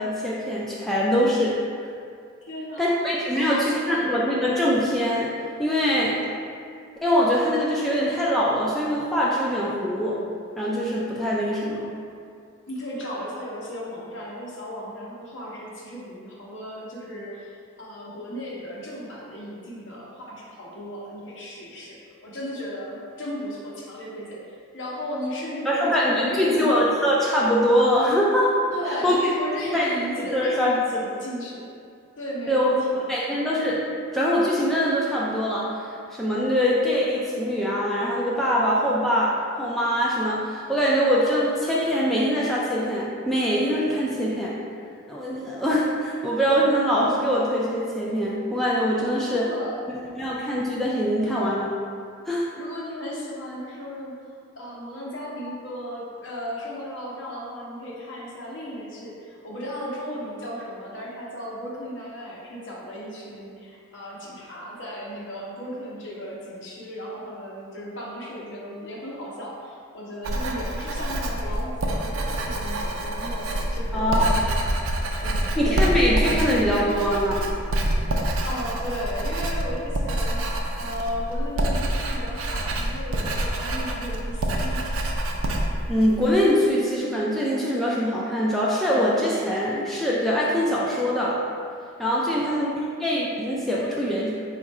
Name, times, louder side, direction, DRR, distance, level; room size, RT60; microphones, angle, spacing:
voice 1, 0.0-1.5 2.8-5.3 5.6-6.2 7.0-10.2 10.6-11.9 25.7-28.5 29.0-29.1 29.7-29.9 30.2-31.1 32.5-32.7 32.9-33.8 34.1-35.7 36.2-44.6 45.1-49.5 50.2-51.7 52.3-52.5 73.9-74.4 75.6-77.5 85.9-91.4 92.0-92.7 93.0-94.3, equal, ahead, -7 dB, 0.3 m, -23 dB
voice 2, 2.4-3.0 3.3-4.2 12.7-22.0 22.2-26.8 28.7-31.7 32.2-33.0 49.3-49.8 52.6-74.7 75.2-75.5 78.4-84.8 92.2-92.7, equal, 60° left, -5 dB, 0.9 m, -35 dB
Writing, 70.2-86.3, right 1 dB, 90° right, 0.5 m, -26 dB
4.5 x 2.5 x 4.1 m, 2.3 s
head